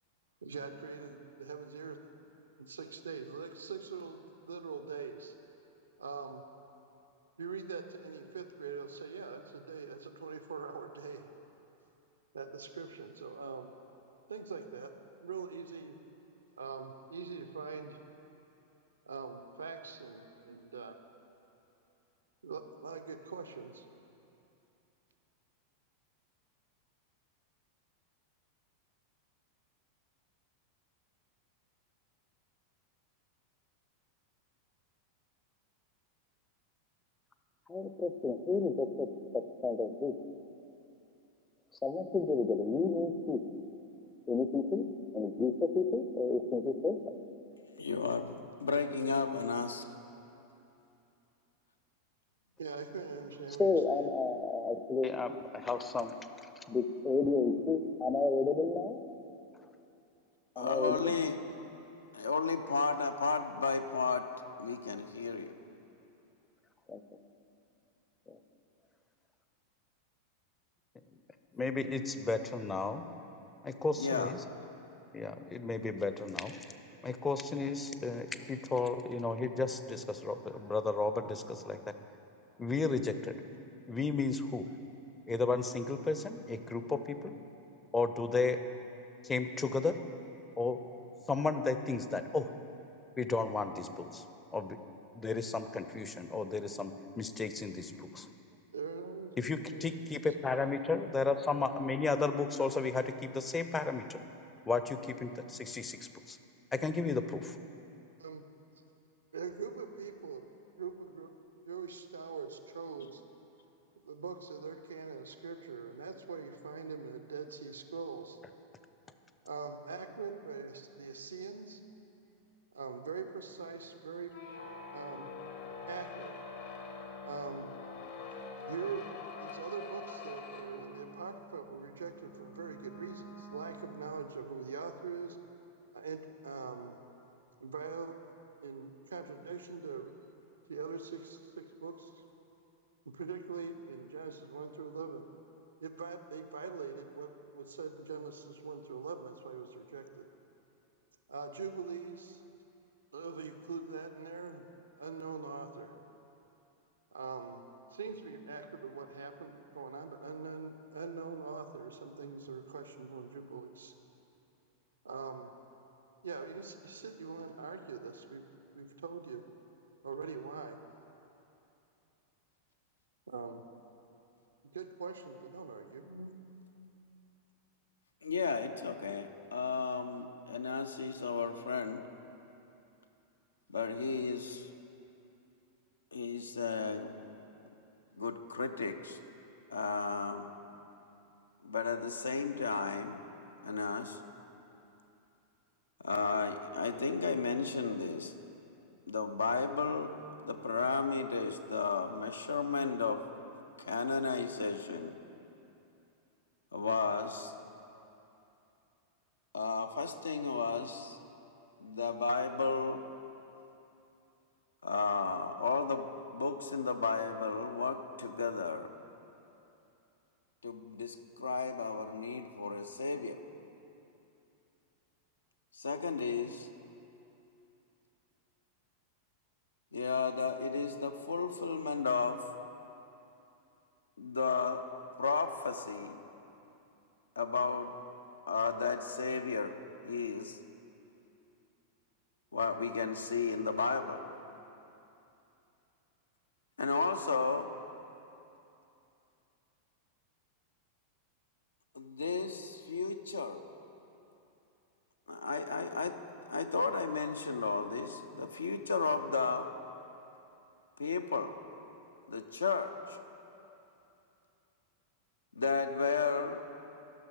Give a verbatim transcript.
Because God created the heavens and the earth in six days, like six little, literal days. Um, if you read that to any fifth grader, they'll say, yeah, that's a day, that's a twenty-four hour day, that description. So um, things like that, real easy, um, easy to find um, facts and, and uh, a lot of good questions. I have a question. Who is such, such kind of book? Someone should do it. We need to any people and group of people or a single person. You are breaking up and ask. Yeah, I couldn't understand. So I'm uh, actually um, I have some big audio issues. Am I audible now? Am uh, I only, only part, uh, part by part we can hear you. Okay. Maybe it's better now. My question yeah. is, yeah, it may be better now. My question is, uh, he told, you know, he just discussed, Brother Robert discussed like that. We rejected. We means who? Either one single person, a group of people, or do they came together, or someone that thinks that, oh, we don't want these books, or we, there is some confusion, or there is some mistakes in these books. If you keep a parameter, there are some many other books also we have to keep the same parameter. What you keep in the sixty-six books. I can give you the proof. Um, a group of people, group of Jewish scholars chose the books of their canon of scripture, and that's why you find them in the Dead Sea Scrolls. Um, accurate by the Essenes, um, very precise, very um, accurate. Um, Here, these other books that were in the Apocrypha were rejected for very good reasons. Lack of knowledge of who the author is, and um, violent in contradiction to the other six, six books, and particularly in Genesis one through eleven. It, they violated what was said in Genesis one through eleven, that's why it was rejected. Uh, Jubilees, well, they include that in there, unknown author. Um, seems to be accurate of what happened going on, but unknown, unknown author, some things are questionable in Jubilees. Um, yeah, you just you sit, you want to argue this. We've, we've told you already why. Um, good questions, but don't argue. Yeah, it's okay. Um, Anas is our friend, but he is He's a good critic, uh, but at the same time, Anas, uh, I think I mentioned this. The Bible, the parameters, the measurement of canonization was, uh, first thing was the Bible. Uh, all the books in the Bible work together to describe our need for a Savior. Second is, yeah, the, it is the fulfillment of the prophecy about uh, that Savior is what we can see in the Bible. And also, this future, I, I, I, I thought I mentioned all this, the future of the people, the church, that were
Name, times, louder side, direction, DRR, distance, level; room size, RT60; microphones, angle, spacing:
voice 1, 0.4-2.0 2.6-5.3 6.0-6.4 7.4-11.3 12.3-13.7 14.3-14.9 15.2-16.0 16.6-18.0 19.1-21.0 22.4-23.9 52.6-54.1 98.7-99.3 99.7-99.9 108.2-108.4 108.7-108.8 109.3-110.5 110.8-111.3 111.7-113.2 114.0-118.4 119.4-121.8 122.7-124.4 124.9-125.3 125.9-126.3 127.2-127.7 128.7-129.1 129.4-135.4 135.9-137.0 137.6-138.2 138.6-140.1 140.7-142.2 143.1-145.2 145.8-150.3 151.3-152.4 153.1-154.7 155.0-155.9 157.1-157.6 157.9-163.9 165.0-165.5 166.2-168.4 168.7-169.4 170.0-170.8 173.3-173.6 174.7-176.4, right 5 dB, 70° right, 8 dB, 0.5 m, -43 dB
voice 2, 37.7-39.1 39.3-40.1 41.8-43.4 44.3-44.8 45.1-47.0 53.6-56.1 56.7-59.0 60.6-61.1 66.9-67.0 68.3-68.4 71.5-73.1 73.6-74.4 75.1-76.6 77.0-81.8 82.6-83.4 83.9-84.7 85.3-87.3 87.9-88.6 89.2-90.0 90.6-90.8 91.3-92.5 93.2-94.2 94.5-94.8 95.1-98.3 99.4-104.2 104.7-106.0 106.3-106.4 106.7-107.6, left 4 dB, 15° left, 9 dB, 0.5 m, -33 dB
voice 3, 47.7-49.9 60.6-61.4 62.1-64.2 64.6-65.5 74.0-74.3 178.2-182.0 183.7-184.7 186.1-187.1 188.2-189.2 189.7-190.5 191.6-193.2 193.6-194.2 196.0-198.3 199.1-200.1 200.4-203.2 203.9-205.2 206.7-207.5 209.5-211.2 211.8-213.0 214.8-218.9 220.6-223.4 225.7-226.7 229.9-232.4 234.2-234.9 235.2-236.2 237.4-237.9 238.5-239.8 240.0-240.6 242.5-244.2 246.8-247.7 251.9-253.6 255.3-256.2 256.5-259.7 261.0-261.5 262.3-263.2 265.6-266.6, left 5 dB, 75° left, 9 dB, 0.4 m, -33 dB
sound 1, 124.2-134.6, left 4 dB, 55° left, 0.9 m, -46 dB
11.5 x 6.5 x 4.9 m, 2.8 s
figure-of-eight pair, 90°, 0 cm